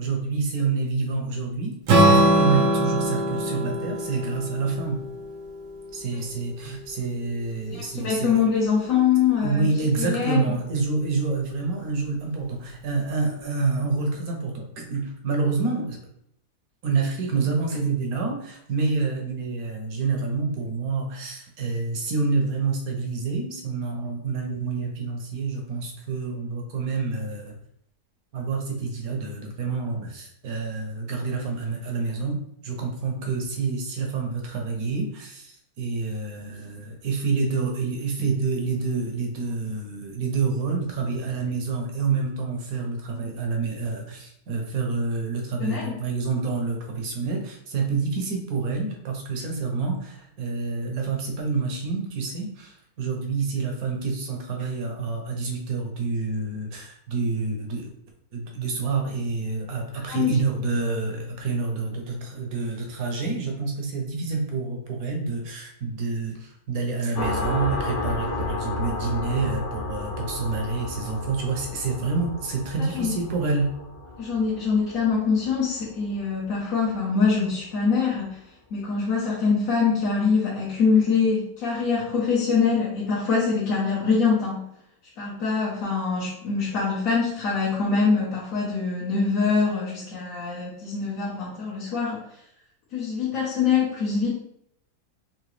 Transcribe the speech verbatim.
Aujourd'hui, si on est vivant aujourd'hui, on est toujours circulé sur la Terre, c'est grâce à la femme. C'est c'est c'est qui met au monde les enfants. Euh, oui, exactement. Elle joue, elle joue vraiment un rôle important, un, un, un rôle très important. Malheureusement, en Afrique, nous avons cette idée-là, mais, euh, mais euh, généralement, pour moi, euh, si on est vraiment stabilisé, si on a, on a les moyens financiers, je pense qu'on doit quand même euh, avoir cette idée-là de, de vraiment euh, garder la femme à, à la maison. Je comprends que si, si la femme veut travailler et, euh, et fait, les deux, et fait de, les, deux, les, deux, les deux rôles, travailler à la maison et en même temps faire le travail à la maison, euh, euh, faire euh, le travail, par exemple, dans le professionnel, c'est un peu difficile pour elle parce que sincèrement, euh, la femme, c'est pas une machine, tu sais. Aujourd'hui, si la femme quitte son travail à, à dix-huit heures du, du, du, du soir et après une heure de, après une heure de, de, de, de trajet, je pense que c'est difficile pour, pour elle de, de, d'aller à la maison et préparer, par exemple, le dîner pour, pour son mari et ses enfants. Tu vois, c'est, c'est vraiment, c'est très difficile pour elle. J'en ai, j'en ai clairement conscience et euh, parfois, enfin, moi, je ne suis pas mère, mais quand je vois certaines femmes qui arrivent à cumuler carrière professionnelle, et parfois, c'est des carrières brillantes, hein. Je parle pas, enfin, je, je parle de femmes qui travaillent quand même parfois de neuf heures jusqu'à dix-neuf heures, vingt heures le soir, plus vie personnelle, plus vie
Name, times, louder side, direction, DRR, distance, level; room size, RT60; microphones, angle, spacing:
voice 1, 0.0-5.0 5.9-8.4 9.4-16.0 16.8-27.6 28.3-32.4 32.6-57.9 58.3-73.7, right 4 dB, 65° right, 1 dB, 1.1 m, -28 dB
Strum, 1.9-6.1, right 1 dB, 80° right, 1.4 m, -22 dB
voice 2, 7.7-9.7 10.0-10.4 45.6-45.9 60.1-60.3 72.8-73.1 74.2-78.4 78.7-84.6 85.2-92.2 92.9-94.3, left 5 dB, 55° left, -7 dB, 1.1 m, -24 dB
sound 1, 67.2-76.4, left 2 dB, 85° left, 0.4 m, -33 dB
3.8 x 2.9 x 3.1 m, 0.72 s
omnidirectional pair, 1.9 m